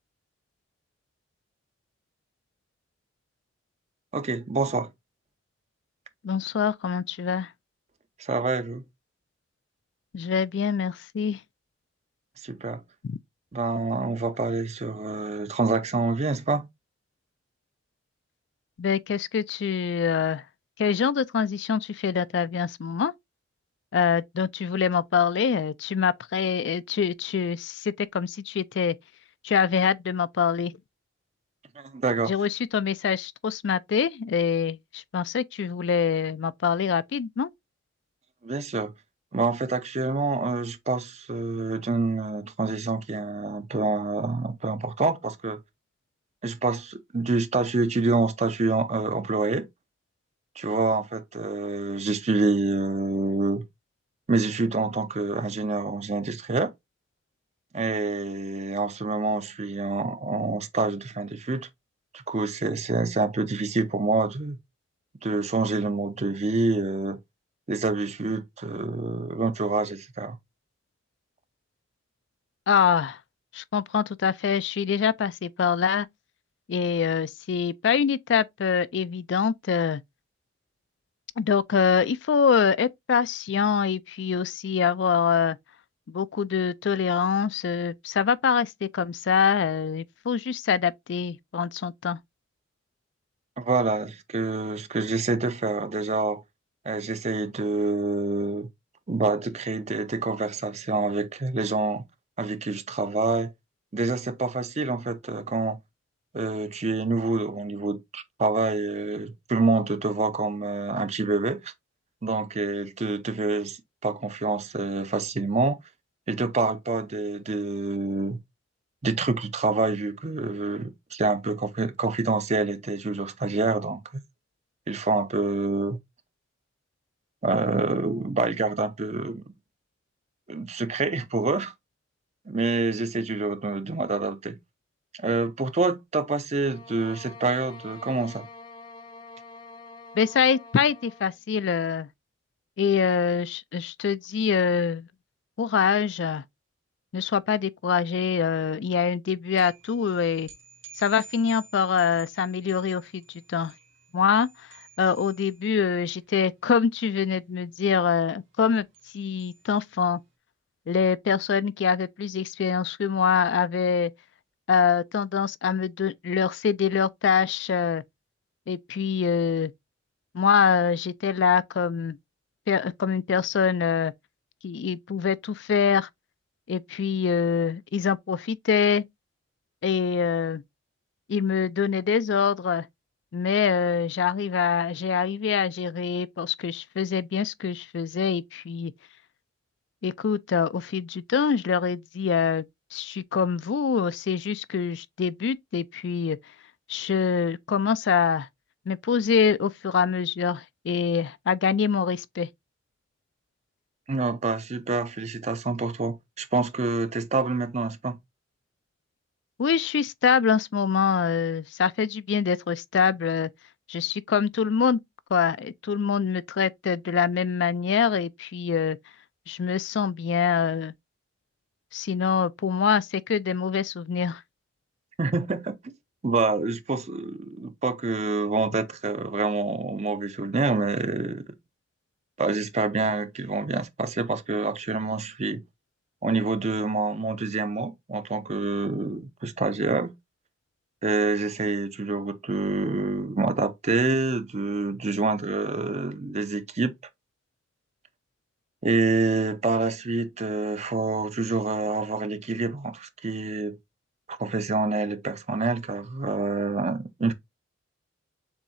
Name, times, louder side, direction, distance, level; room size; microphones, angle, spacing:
voice 1, 4.1-4.9 8.2-8.8 12.4-12.8 13.5-16.7 31.8-32.3 38.4-38.9 39.3-45.6 46.4-49.7 50.6-53.7 54.3-56.7 57.7-61.7 62.1-64.6 65.2-67.2 67.7-70.4 93.6-96.4 96.8-98.7 99.1-102.0 102.4-103.5 103.9-105.8 106.3-111.7 112.2-115.8 116.3-118.4 119.0-124.2 124.9-126.0 127.4-129.4 130.5-131.7 132.5-134.6 135.2-138.5 204.1-208.2 225.2-225.9 226.2-231.4 232.4-235.6 236.2-240.1 241.0-246.9 248.8-253.8 254.3-257.3, right 3 dB, 35° right, 0.6 m, -27 dB
voice 2, 6.2-7.5 10.1-11.4 13.0-13.2 18.8-20.4 20.8-23.1 23.9-29.0 29.4-30.7 32.3-37.5 72.7-73.2 73.5-76.1 76.7-80.0 81.4-85.6 86.1-92.2 140.1-142.1 142.8-145.1 145.6-146.4 147.1-150.5 151.0-153.2 153.5-153.7 154.1-154.5 155.0-158.9 159.1-160.2 160.9-164.1 164.7-168.0 168.7-169.7 170.3-172.2 172.7-174.1 174.6-176.1 176.7-179.0 179.8-180.6 181.3-182.9 183.3-188.9 190.0-196.4 196.9-198.5 198.9-202.5 209.6-213.5 213.9-215.0 215.3-219.0 219.5-220.9 221.9-224.4, left 7 dB, 70° left, 0.3 m, -24 dB
sound 1, 136.5-141.4, left 3 dB, 25° left, 0.7 m, -46 dB
sound 2, 149.5-160.2, right 5 dB, 85° right, 1.6 m, -53 dB
7.1 x 2.7 x 2.5 m
head